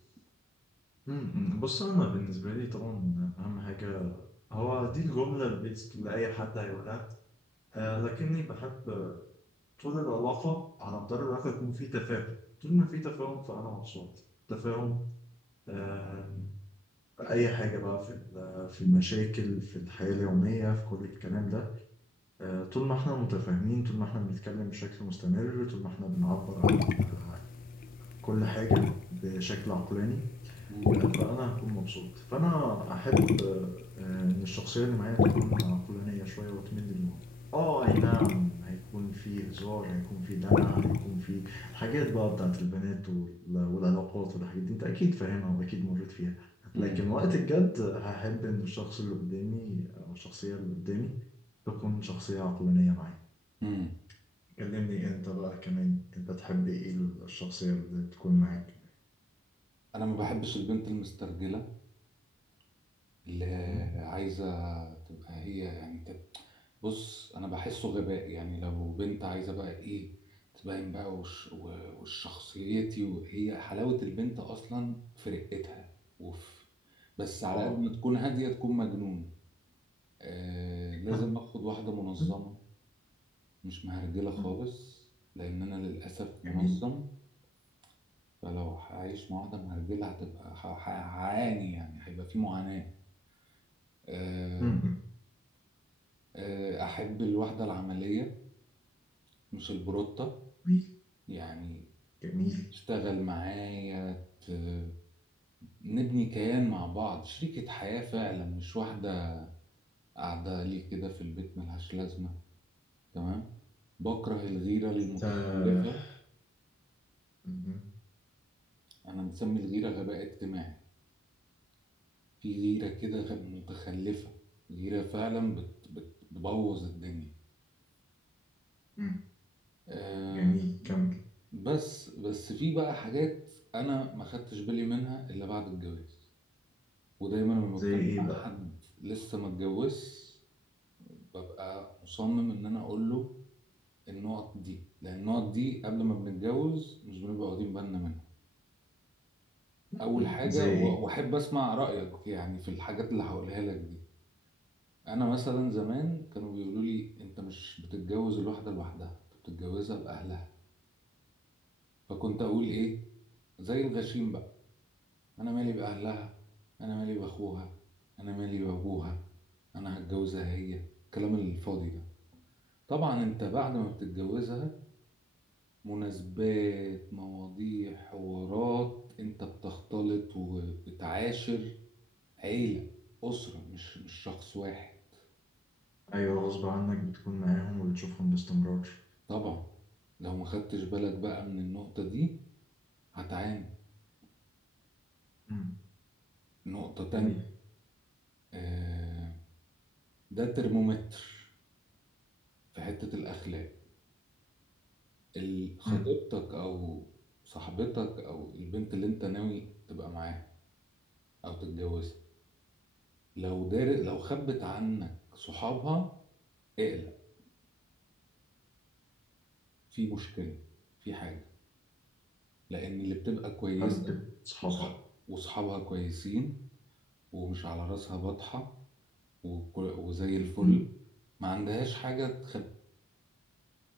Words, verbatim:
إمم، إمم. بُص، أنا بالنسبة لي طبعًا أهم حاجة هو دي الجملة basically اللي أي حد هيقولها، آآ لكنّي باحب طول العلاقة على مدار العلاقة يكون في تفاهم، طول ما في تفاهم فأنا مبسوط. تفاهم آمم في أي حاجة بقى في ال في المشاكل، في الحياة اليومية، في كل الكلام ده. آآ طول ما إحنا متفاهمين، طول ما إحنا بنتكلّم بشكل مستمر، طول ما إحنا بنعبّر عن كل حاجة بشكل عقلاني، آآ إمم. فأنا هاكون مبسوط. فأنا أحب آآ إن الشخصية اللي معايا تكون عقلانية شوية وتميل للموضوع. آه، أي نعم، هيكون في هزار، هيكون في دلع، هيكون في الحاجات بقى بتاعة البنات وال والعلاقات والحاجات دي، أنت أكيد فاهمها وأكيد مرّيت فيها. لكن إمم. وقت الجد هاحب إن الشخص اللي قدّامي أو الشخصية اللي قدّامي تكون شخصية عقلانية معايا. إمم. كلّمني أنت بقى كمان، أنت تحب إيه الشخصية اللي تكون معاك؟ أنا ما باحبش البنت المسترجلة، اللي إمم. عايزة تبقى هي يعني ت بُص، أنا باحسّه غباء. يعني لو بنت عايزة بقى إيه، تبيّن بقى وش و وشخصيتي، وهي حلاوة البنت أصلًا في رقتها وف بس على قد ما آه. تكون هادية تكون مجنونة. آآ لازم آخُد واحدة منظّمة، مش مهرجلة إمم. خالص، لإن أنا للأسف جميل. منظّم. فلو هاعيش مع واحدة مهرجلة هتبقى ح ح هاعاني، يعني هيبقى في معاناة. إمم، آآ إمم. آآ أحب الواحدة العملية، مش البروتة. جميل، يعني جميل. تشتغل معايا، ت نبني كيان مع بعض، شريكة حياة فعلًا، مش واحدة قاعدة لي كده في البيت ما لهاش لازمة. تمام. باكره الغيرة أنت المتخلفة. اهم. أنا مسمي الغيرة غباء اجتماعي. في غيرة كده غ متخلفة، غيرة فعلًا بت بت بتبوّظ الدنيا. إمم. آآ جميل، كمّل. بس، بس في بقى حاجات أنا ما خدتش بالي منها إلا بعد الجواز، ودايمًا لمّا زي باتكلم إيه مع بقى؟ حد لسه ما اتجوزش، بابقى مصمم إن أنا أقول له النُقط دي، لأن النُقط دي قبل ما بنتجوز مش بنبقى واخدين بالنا منها. أول إمم، زي حاجة و إيه؟ وأحب أسمع رأيك يعني في الحاجات اللي هاقولها لك دي. أنا مثلًا زمان كانوا بيقولوا لي: "أنت مش بتتجوز الواحدة لوحدها، أنت بتتجوزها لأهلها." فكنت أقول إيه، زي الغشيم بقى: أنا مالي بأهلها، أنا مالي بأخوها، أنا مالي بأبوها، أنا هاتجوزها هي، الكلام الفاضي ده. طبعًا أنت بعد ما بتتجوزها مناسبات، مواضيع، حوارات، أنت بتختلط وبتعاشر عيلة، أسرة، مش مش شخص واحد. أيوه، غصب عنّك بتكون معاهم وبتشوفهم باستمرار. طبعًا لو ما خدتش بالك بقى من النقطة دي هتعاني. إمم. نقطة تانية، جميل. آآ ده ترمومتر في حتة الأخلاق. ال إمم. خطيبتك أو صاحبتك أو البنت اللي أنت ناوي تبقى معاها أو تتجوزها، لو دار لو خبِّت عنك صحابها اقلق. في مشكلة، في حاجة. لإن اللي بتبقى كويسة حبّة وصح صحابها. وصحابها كويسين ومش على راسها بطحة وك وزي الفل، إمم. ما عندهاش حاجة تخبّي.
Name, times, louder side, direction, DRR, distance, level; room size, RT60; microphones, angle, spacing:
voice 1, 1.1-4.3 4.5-7.0 7.7-9.2 9.8-12.2 12.6-14.1 14.5-15.0 15.7-16.5 17.2-21.7 22.4-27.4 28.2-37.2 37.5-46.5 46.7-51.1 51.7-53.2 54.6-58.6 63.7-63.9 77.5-77.7 81.1-81.2 82.2-82.3 84.4-84.5 86.4-86.8 94.6-95.0 100.6-100.9 102.2-102.7 115.2-116.1 117.4-117.9 129.0-129.2 130.3-131.2 137.8-138.4 149.9-150.9 186.1-189.0 195.5-195.8 197.1-197.4 205.9-206.0 223.8-224.2 224.4-224.9 230.6-230.8, left 1 dB, 10° left, -2 dB, 0.7 m, -32 dB
sound 1, 26.2-32.1 32.5-42.6, left 4 dB, 40° left, 0.3 m, -30 dB
voice 2, 53.6-53.9 59.9-61.7 63.2-70.1 70.6-75.8 76.2-76.6 77.0-79.3 80.2-82.5 83.6-84.7 85.4-87.0 88.4-92.8 94.1-94.8 96.3-98.3 99.5-100.3 101.3-101.8 102.9-104.9 105.8-109.5 110.2-112.3 113.1-113.5 114.0-116.0 119.0-120.8 122.4-124.3 124.7-126.0 126.3-127.3 129.9-130.5 130.8-131.1 131.5-133.3 133.7-136.0 137.2-138.7 139.0-140.4 141.2-143.3 144.1-148.2 150.0-154.0 155.0-159.1 159.4-160.4 162.1-163.0 163.6-164.4 165.4-166.3 166.8-167.7 168.2-169.2 169.7-170.8 171.1-172.0 172.9-174.7 175.8-178.9 179.2-180.7 181.0-181.7 182.4-182.8 183.2-185.2 189.3-189.6 190.2-192.3 193.1-193.7 196.6-197.3 198.5-199.4 200.3-201.5 202.7-203.6 205.3-207.0 207.5-209.6 209.9-210.4 211.4-212.1 213.4-216.1 216.8-217.1 219.9-220.6 221.0-221.4 222.7-224.2 224.7-224.9 225.3-226.5 227.3-228.7 229.4-230.8 231.4-232.6, right 1 dB, 20° right, 4 dB, 0.9 m, -35 dB
8.2 x 5.5 x 3.3 m, 0.67 s
head